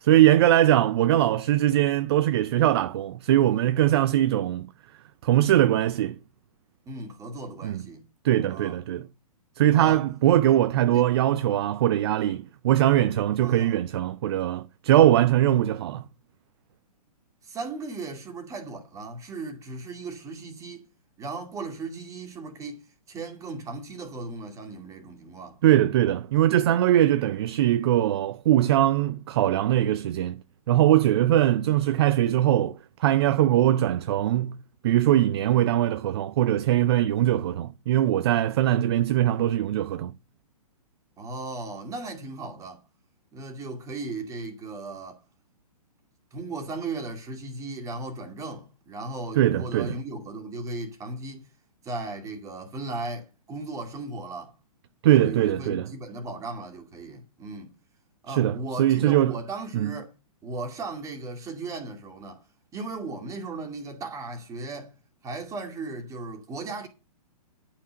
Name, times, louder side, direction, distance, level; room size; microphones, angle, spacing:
voice 1, 0.0-4.7 5.2-6.2 7.6-7.8 8.2-9.1 9.6-16.0 25.6-30.4 30.7-34.6 34.8-40.1 49.4-50.0 55.0-55.9 58.3-59.4 59.7-59.9, right 12 dB, 40° right, 0.5 m, -21 dB
voice 2, 6.9-8.1 8.5-8.8 9.7-10.0 10.5-10.6 10.9-11.1 13.4-13.8 17.4-20.9 21.2-22.8 23.1-25.6 41.2-42.8 43.3-45.2 46.3-51.5 51.8-54.5 55.1-57.7 58.2-60.1 60.4-62.4 62.7-65.0 65.2-66.9, right 3 dB, 15° right, 2.3 m, -36 dB
11.5 x 5.9 x 6.8 m
figure-of-eight pair, 120°, 20 cm